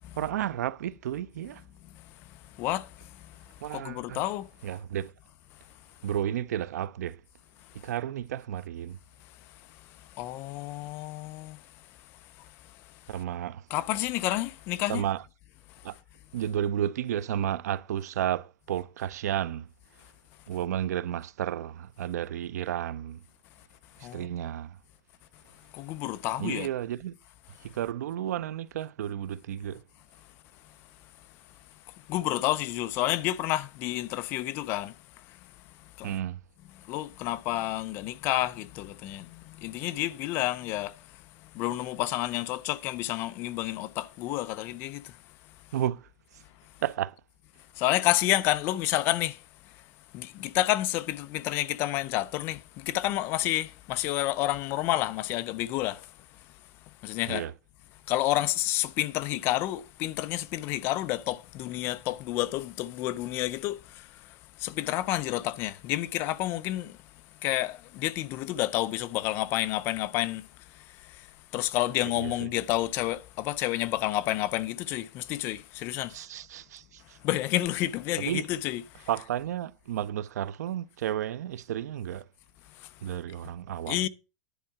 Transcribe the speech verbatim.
Orang Arab itu, iya. What? Kok gue baru tahu? Nggak update. Bro ini tidak update. Hikaru nikah kemarin. Oh. Sama. Kapan sih nikahnya? Nikahnya? Sama dua ribu dua puluh tiga sama Atusa Polkasyan, woman grandmaster dari Iran, istrinya. Kok gue baru tahu iya, ya? Iya, jadi Hikaru duluan yang nikah dua ribu dua puluh tiga. Gue baru tahu sih jujur, soalnya dia pernah di interview gitu kan. Hmm. Lo kenapa nggak nikah gitu katanya. Intinya dia bilang ya belum nemu pasangan yang cocok yang bisa ngimbangin otak gue, katanya dia gitu. Oh. Soalnya kasihan kan, lo misalkan nih kita kan sepinter-pinternya kita main catur nih, kita kan masih masih orang normal lah, masih agak bego lah. Maksudnya kan, yeah. Kalau orang sepinter Hikaru, pinternya sepinter Hikaru udah top dunia, top dua, top, top dua dunia gitu. Sepinter apa anjir otaknya? Dia mikir apa mungkin kayak dia tidur itu udah tahu besok bakal ngapain, ngapain, ngapain. Terus kalau dia ngomong dia tahu cewek apa ceweknya bakal ngapain, ngapain gitu cuy. Mesti cuy, seriusan. Bayangin lu hidupnya kayak gitu cuy. Faktanya Magnus Carlsen ceweknya istrinya enggak dari orang awam. I-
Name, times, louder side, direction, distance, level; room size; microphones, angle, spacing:
voice 1, 0.2-1.6 3.6-4.2 4.6-5.1 6.0-7.2 7.7-9.0 13.1-13.6 14.9-15.2 15.8-16.0 16.3-19.7 20.5-23.2 24.0-24.8 26.4-27.2 27.6-29.8 36.0-36.4 45.7-46.1 46.8-47.2 57.3-57.5 72.1-72.5 76.1-77.2 78.2-78.5 79.1-82.2 83.0-84.0, right 11 dB, 85° right, 0.5 m, -32 dB
voice 2, 1.9-4.5 9.5-11.6 12.4-12.7 13.7-15.0 24.0-24.3 25.7-26.7 31.9-35.5 36.0-36.1 36.8-45.2 47.7-49.8 50.1-56.1 57.0-57.5 58.1-67.0 67.4-71.3 71.5-76.2 77.2-79.1 82.8-82.9 83.9-84.1, left 15 dB, 25° left, 0.4 m, -30 dB
10.0 x 4.5 x 7.4 m
supercardioid pair, 175°, 9 cm